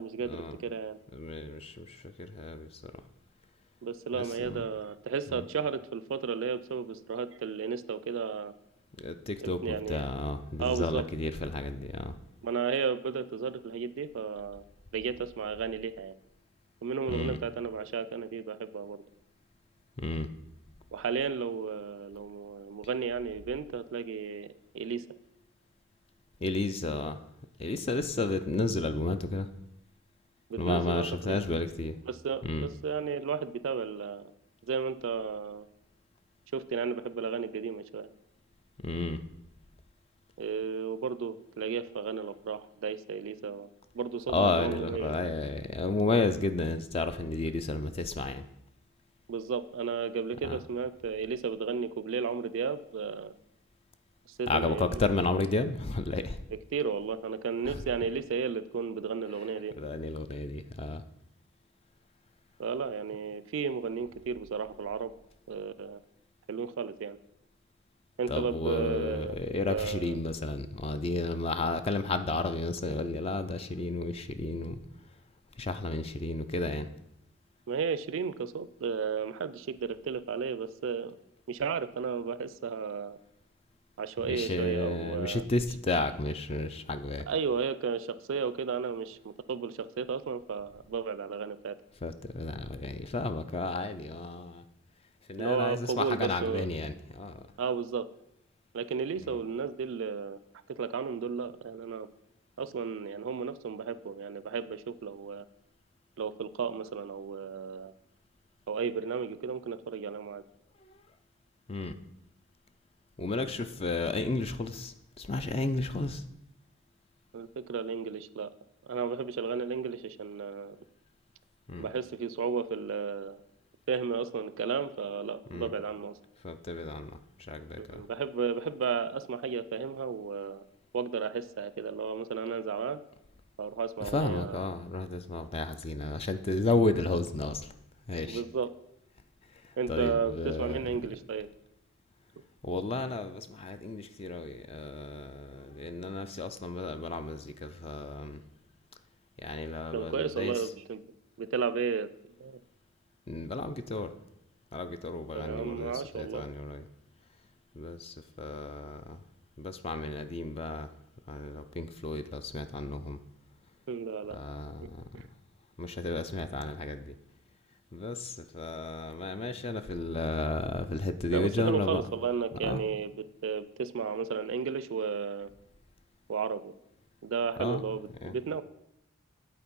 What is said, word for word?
مش قادر اه افتكرها يعني. م- مش مش فاكرها أوي بصراحة. بس لا، بس ميادة تحسها مم. اتشهرت في الفترة اللي هي بسبب استراحات الانستا وكده. التيك توك وبتاع، يعني اه اه بتظهر لك بالظبط. كتير في الحاجات دي اه. ما انا هي بدأت تظهر في الحاجات دي فرجعت اسمع اغاني ليها يعني. ومنهم الاغنية مم. بتاعت انا بعشقك، انا دي بحبها برضه. مم. وحاليا لو لو مغني يعني بنت هتلاقي اليسا. إليسا. إليسا لسه بتنزل ألبومات وكده. ما بتنزل ما اه بس شفتهاش بقالي كتير. بس مم. بس يعني الواحد بيتابع ال- زي ما انت شفت يعني. انا بحب الاغاني القديمة شوية. مم. إيه، وبرضه تلاقيها في اغاني الافراح دايسة اليسا، برضه صوتها اه كمان ال- مميز. آه، مميز جدا انت تعرف ان دي إليسا لما تسمع يعني. بالظبط. انا قبل كده اه. سمعت اليسا بتغني كوبليه لعمرو دياب، آه، حسيت ان عجبك هي اكتر من عمرو دياب ولا ايه؟ كتير والله. انا كان نفسي يعني اليسا هي اللي تكون بتغني الاغنيه دي. الاغنية الاغنية دي اه. فلا يعني في مغنيين كتير بصراحه في العرب، آه، حلوين خالص يعني. انت طب بقى و ب- ايه رايك في ب- شيرين مثلا؟ اه دي لما اكلم حد عربي مثلا يقول لي لا ده شيرين ومش شيرين ومفيش احلى من شيرين وكده يعني. ما هي شيرين كصوت، آه، محدش يقدر يختلف عليه. بس آه، مش عارف، انا بحسها عشوائيه مش شويه او مش آه، التيست بتاعك، مش مش عاجباك. ايوه هي كشخصيه وكده انا مش متقبل شخصيتها اصلا، فببعد على الاغاني بتاعتها. فت... يعني فاهمك اه عادي اه. في اللي النهاية انا هو عايز اسمع قبول حاجة انا بس. عجباني يعني اه. اه بالظبط. لكن اليسا والناس دي اللي حكيت لك عنهم دول لا يعني. انا اصلا يعني هم نفسهم بحبهم يعني. بحب اشوف لو لو في لقاء مثلا او او اي برنامج وكده ممكن اتفرج عليهم عادي. امم. ومالكش في اي انجليش خالص؟ تسمعش اي انجليش خالص؟ الفكره الانجليش لا. انا ما بحبش الاغاني الانجليش عشان بحس في صعوبه في ال- فهم اصلا الكلام، فلا ببعد عنه اصلا. فبتبعد عنها مش عاجباك اه. بحب بحب اسمع حاجه افهمها و... واقدر احسها كده. اللي هو مثلا انا زعلان فاروح اسمع فاهمك اغنيه. اه، روح تسمع أغنية حزينة عشان تزود الحزن أصلا. ماشي. بالظبط. انت طيب بتسمع مين آه، انجليش طيب؟ والله أنا بسمع حاجات إنجليش كتير أوي آه، لأن أنا نفسي أصلا ب- بلعب مزيكا ف يعني ب- طب ب- كويس والله. دايس. بت... بتلعب ايه؟ بلعب جيتار. بلعب جيتار طب يا وبغني عم برضه، لسه عاش ابتديت والله. أغني قريب. بس ف بسمع من القديم بقى، يعني لو بينك فلويد لو سمعت عنهم. لا لا. آه، مش هتبقى سمعت عن الحاجات دي. بس فما ماشي انا في ال- في الحته لا دي بس حلو والجنرا بقى. خالص والله انك اه يعني بت... بتسمع مثلا انجليش و... وعربي. ده حلو اللي اه هو بت... يعني بتنوع.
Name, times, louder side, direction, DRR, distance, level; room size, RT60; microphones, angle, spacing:
voice 1, 0.0-1.0 3.8-8.5 9.4-10.0 10.6-11.1 12.4-14.6 14.9-16.1 16.8-19.0 20.9-24.5 24.7-25.1 30.5-31.4 32.1-34.3 34.6-35.7 36.5-38.1 40.4-43.7 43.9-45.3 49.3-53.3 54.3-55.0 56.7-59.7 62.6-65.1 65.5-66.0 66.5-67.2 68.2-69.4 69.7-70.1 77.7-81.1 81.5-83.2 84.0-85.4 87.3-91.8 95.4-96.7 97.6-98.1 98.7-100.4 100.7-102.1 102.6-105.4 106.2-107.9 108.7-110.4 117.3-118.5 118.9-120.8 121.8-123.4 123.9-126.2 127.8-130.6 130.9-133.0 133.6-134.6 138.2-138.7 139.8-141.5 149.9-151.0 151.4-152.1 152.4-152.6 155.3-156.4 163.9-164.4 165.1-165.2 171.3-173.1 173.4-175.5 176.3-176.7 177.2-178.6, right 6 dB, 70° right, 16 dB, 0.4 m, -33 dB
voice 2, 1.1-2.9 4.2-4.6 5.3-5.4 9.0-12.2 17.1-17.4 20.0-20.3 26.4-27.2 27.6-29.5 30.6-32.0 32.4-32.7 38.8-39.2 44.3-48.4 50.4-50.6 54.5-56.4 57.7-57.8 59.8-61.0 68.3-74.8 75.6-76.9 84.3-87.3 92.0-94.6 95.3-97.5 99.2-99.4 110.8-111.0 111.7-112.0 113.2-116.2 121.7-121.9 125.5-125.7 126.4-128.0 134.0-137.7 138.1-138.4 139.6-140.8 142.6-148.4 149.4-150.7 153.3-154.1 154.7-156.8 157.7-159.2 159.6-160.9 161.3-163.2 164.3-165.0 165.8-167.2 167.9-172.0 172.6-172.8 177.6-177.8 178.2-178.4, left 2 dB, 30° left, 11 dB, 0.4 m, -33 dB
8.5 x 4.2 x 5.3 m, 0.79 s
head